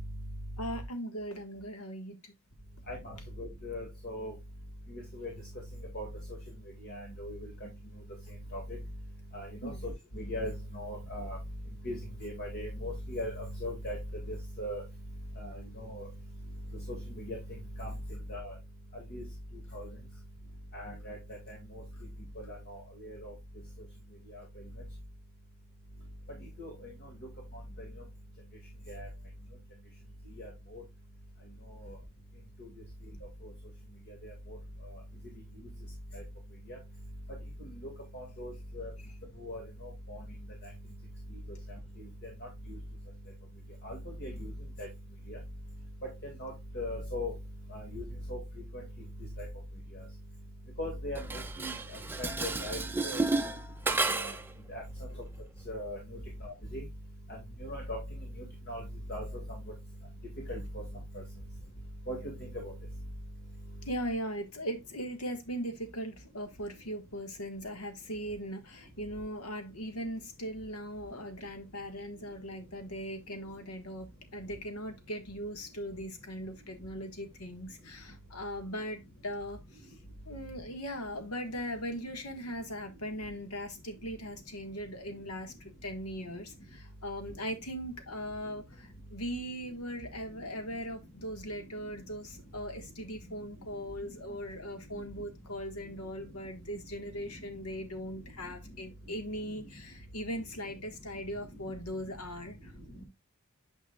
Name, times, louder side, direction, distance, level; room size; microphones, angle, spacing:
voice 1, 0.6-2.3 9.6-9.8 63.8-74.1 74.3-79.9 80.2-102.7, equal, 85° left, 1.6 m, -39 dB
voice 2, 2.9-4.3 4.9-5.3 5.9-6.1 6.8-7.7 8.5-8.8 9.3-11.4 11.8-14.0 14.3-14.8 15.4-16.1 16.7-18.5 18.9-19.3 19.7-19.9 20.7-21.8 22.4-23.3 24.3-24.4 26.6-27.1 27.5-27.9 28.9-29.1 30.4-30.8 31.7-32.0 32.6-32.7 33.4-33.5 34.1-34.6 34.9-35.0 36.1-36.2 36.7-36.8 37.6-38.9 39.4-40.2 40.6-40.7 41.3-41.4 42.0-42.8 43.8-44.5 44.8-44.9 45.3-45.4 46.0-46.1 46.4-47.3 47.7-48.0 48.3-48.4 48.7-48.8 49.4-49.5 49.9-50.0 50.8-53.5 54.0-54.4 54.7-55.1 55.7-56.9 57.3-58.0 58.4-58.8 59.1-59.4 60.5-60.8 61.1-61.2 62.1-62.7 94.9-95.0 99.5-99.6 101.6-101.7 102.9-103.1, left 1 dB, 50° left, 2.1 m, -40 dB
Dishes pots and pans, 51.1-54.5, right 3 dB, 10° right, 0.5 m, -32 dB
8.9 x 5.3 x 2.3 m
head